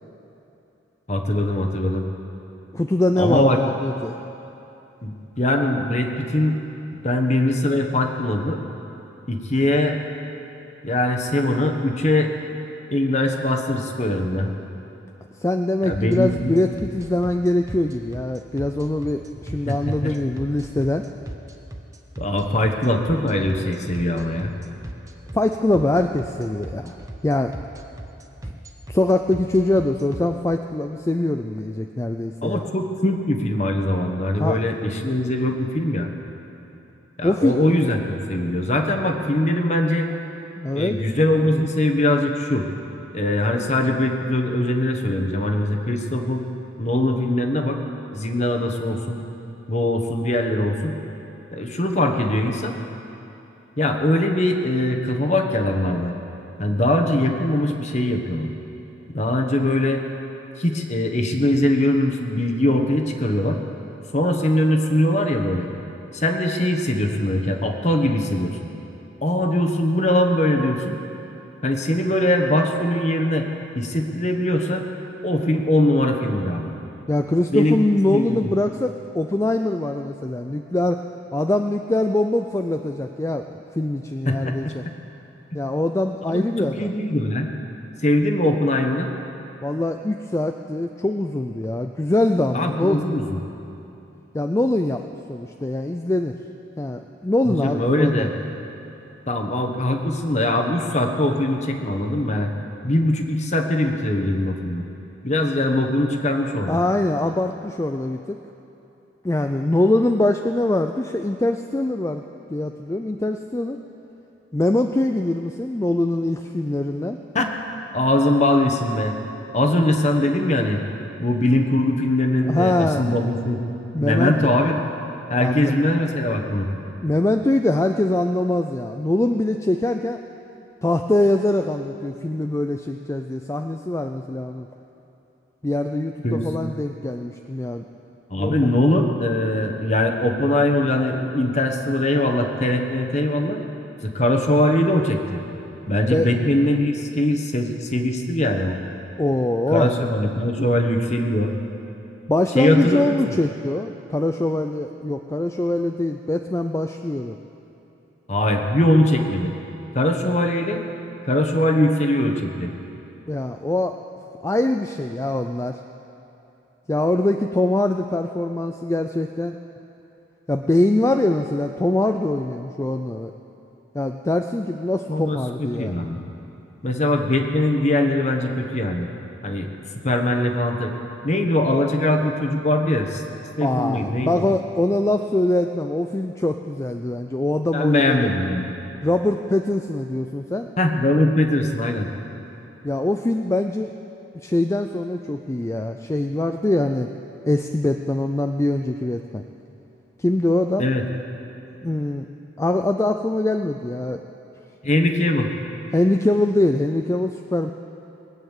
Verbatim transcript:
Hatırladım hatırladım. Kutuda ne Ama vardı bak peki? yani Brad Pitt'in ben birinci sıraya Fight Club'ı, ikiye yani Seven'ı, üçe Inglourious Basterds'ı koyarım ya. Sen demek Yani ki biraz benim Brad Pitt izlemen gerekiyor gibi ya. Biraz onu bir şimdi anladım gibi bu listeden. Aa, Fight Club çok ayrı bir şey seviyor ama ya. Fight Club'ı herkes seviyor ya. Ya sokaktaki çocuğa da sorsan Fight Club'ı seviyorum diyecek neredeyse ya. Ama çok kült bir film aynı zamanda. Hani Ha, böyle eşinize yok bir film ya. o Ya o, o film yüzden çok seviliyor. Zaten bak filmlerin bence e, evet. güzel olmasının sebebi birazcık şu. E, hani sadece Brad Pitt ö- özelinde söylemeyeceğim. Hani mesela Christopher Nolan filmlerine bak. Zindan Adası olsun, bu olsun, diğerleri olsun. E, şunu fark ediyor insan. Ya öyle bir e, kafa var ki adamlarda. Yani daha önce yapılmamış bir şey yapıyorlar. Daha önce böyle hiç e, eşi benzeri görülmemiş bir bilgiyi ortaya çıkarıyorlar. Sonra senin önüne sunuyorlar ya böyle. Sen de şey hissediyorsun böyle yani aptal gibi hissediyorsun. Aa diyorsun bu ne lan böyle diyorsun. Hani seni böyle eğer başrolün yerine hissettirebiliyorsa o film on numara filmdir abi. Ya Christopher Benim Nolan'ı kesinlikle bıraksak Oppenheimer var mesela. Nükleer adam nükleer bomba fırlatacak ya film için neredeyse. Ya o adam ayrı bir çok adam. iyi değil mi lan? Sevdin mi Oppenheimer'ı? Vallahi üç saatti. Çok uzundu ya. Güzeldi ama. Abi O fazla uzun. ya Nolan yapmış sonuçta yani izlenir. Ya Nolan Hocam abi öyle Nolan. de tamam abi, haklısın da ya üç saatte o filmi çekme anladın mı? Yani bir buçuk iki saatte de bitirebilirim o filmi. Biraz yani bokunu çıkarmış orada. Aynen abartmış orada bir tık. Yani Nolan'ın başka ne vardı? Şey, Interstellar var diye hatırlıyorum. Interstellar. Memento'yu bilir misin? Nolan'ın ilk filmlerinden. Ağzın bal yesin be. Az önce sen dedim yani bu bilim kurgu filmlerinin de asıl Ha, babası Memento Memento. abi. Ya, Herkes Me- bilmez mesela bak bunu. Memento'yu da herkes anlamaz ya. Nolan bile çekerken tahtaya yazarak anlatıyor. Filmi böyle çekeceğiz diye. Sahnesi var mesela onun. Bir yerde YouTube'da falan denk gelmiştim ya. Abi O, Nolan e, yani Oppenheimer yani Interstellar eyvallah, Tenet eyvallah. İşte Kara Şövalye'yi de o çekti. Bence ve Batman'in en iyi şey, se- serisidir yani. Kara o Şövalye, Kara Şövalye yükseliyor. Şeyi başlangıcı hatırlıyor onu musun? çekti o. Kara Şövalye yok Kara Şövalye değil. Batman başlıyor. Hayır, bir onu çekmedi. Kara Şövalye ile Kara Şövalye yükseliyor çekti. Ya o ayrı bir şey ya onlar. Ya oradaki Tom Hardy performansı gerçekten ya beyin var ya mesela Tom Hardy oynuyor şu anda. Ya dersin ki bu nasıl Tom Sonrası Hardy kötü ya? yani. Mesela bak Batman'in diğerleri bence kötü yani. Hani Superman'le falan da. Neydi o alacakaranlık çocuk vardı ya? Stephen Aa, mıydı bak neydi? o- ona laf söyletmem. O film çok güzeldi bence. O adam Ben oynadı. beğenmedim yani. Robert Pattinson'ı diyorsun sen. Heh, Robert Pattinson aynen. Ya o film bence şeyden sonra çok iyi ya. Şey vardı ya hani eski Batman ondan bir önceki Batman. Kimdi o adam? Evet. Hmm, a- adı aklıma gelmedi ya. Henry Cavill. Henry Cavill değil. Henry Cavill süper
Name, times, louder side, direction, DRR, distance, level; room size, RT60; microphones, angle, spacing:
voice 1, 1.1-2.0 3.2-3.6 5.0-6.6 6.9-8.6 9.3-10.0 10.8-12.3 12.9-14.5 15.8-16.5 19.7-19.8 20.0-20.1 22.2-24.5 32.4-36.1 37.2-40.1 40.7-42.7 43.1-46.4 46.8-47.8 48.1-49.2 49.7-51.0 51.5-52.7 53.8-56.1 56.6-58.5 59.1-60.0 60.6-63.6 64.1-65.7 66.1-68.6 69.2-71.0 71.6-73.5 73.7-74.8 75.2-76.7 77.5-77.7 78.1-78.5 84.2-84.8 85.5-85.6 86.3-87.5 88.0-89.1 92.5-93.4 97.4-98.3 99.3-102.5 102.8-104.8 105.2-106.8 117.3-117.5 117.9-119.2 119.5-120.8 121.2-123.6 124.0-124.7 125.3-126.7 136.2-136.4 138.3-143.6 144.0-145.4 145.9-148.8 149.7-151.5 152.5-153.4 158.3-159.5 159.9-160.8 161.2-162.7 175.1-176.2 176.8-179.1 179.4-179.7 180.0-180.9 181.2-183.2 183.6-184.4 187.7-188.7 190.8-192.1 200.8-201.0 204.8-205.5, left 1 dB, 35° left, 4 dB, 1.1 m, -21 dB
voice 2, 2.7-4.2 15.4-21.0 25.3-27.0 27.2-27.5 28.9-32.7 34.4-34.6 37.2-37.6 40.6-41.0 41.5-41.7 77.1-81.0 81.3-83.5 83.7-84.8 85.5-86.9 89.6-93.0 94.3-95.0 95.3-96.3 96.8-98.3 106.7-108.4 109.2-112.2 112.5-113.8 114.5-117.2 122.5-123.0 123.9-124.5 125.4-125.7 127.0-130.2 130.8-134.7 135.6-137.8 138.4-138.7 146.1-146.5 149.2-149.9 150.6-150.7 152.3-157.4 163.3-164.0 164.4-165.8 166.9-169.5 170.5-173.3 173.9-175.9 183.6-188.3 189.0-190.7 192.8-193.9 194.3-197.1 197.5-199.4 200.2-200.8 201.8-202.2 202.6-204.2 205.9-207.7, left 1 dB, 15° left, 5 dB, 0.3 m, -23 dB
sound 1, 15.9-30.2, right 1 dB, 15° right, 0.8 m, -36 dB
20.5 x 9.3 x 7.3 m, 2.9 s
head